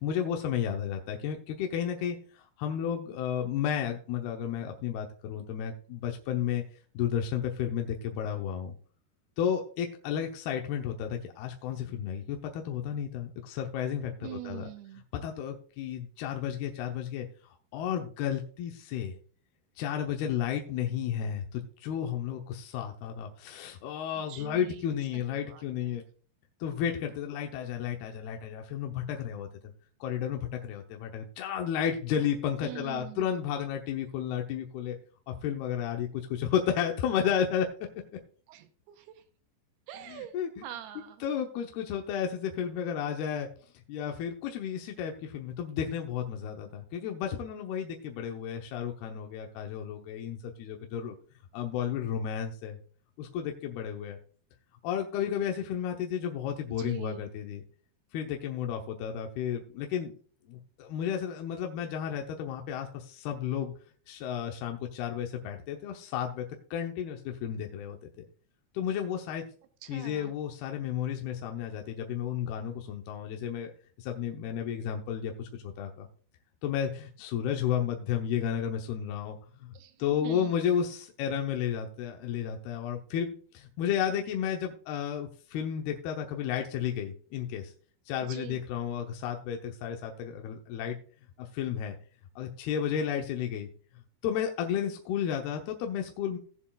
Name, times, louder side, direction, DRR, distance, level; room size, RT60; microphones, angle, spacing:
voice 1, 0.0-6.6 6.9-8.8 9.4-14.6 15.1-17.3 17.7-19.2 19.8-26.0 26.6-29.5 30.0-35.0 35.3-37.7 40.1-40.5 41.2-43.5 43.9-51.2 51.5-52.8 53.2-54.2 54.8-57.6 58.1-60.1 60.5-63.7 64.1-68.2 68.7-69.4 69.9-73.7 74.0-76.1 76.6-79.7 80.0-87.7 88.1-91.0 91.4-92.0 92.4-93.7 94.2-96.4, left 9 dB, 80° left, 2 dB, 2.9 m, -32 dB
voice 2, 14.2-15.0 24.3-26.0 32.6-33.3 38.5-39.2 39.9-40.3 40.6-41.3 56.8-57.2 69.8-70.3 79.7-80.5 88.3-88.6, right 12 dB, 85° right, 9 dB, 2.9 m, -44 dB
17.5 x 7.2 x 2.4 m, 0.43 s
omnidirectional pair, 4.6 m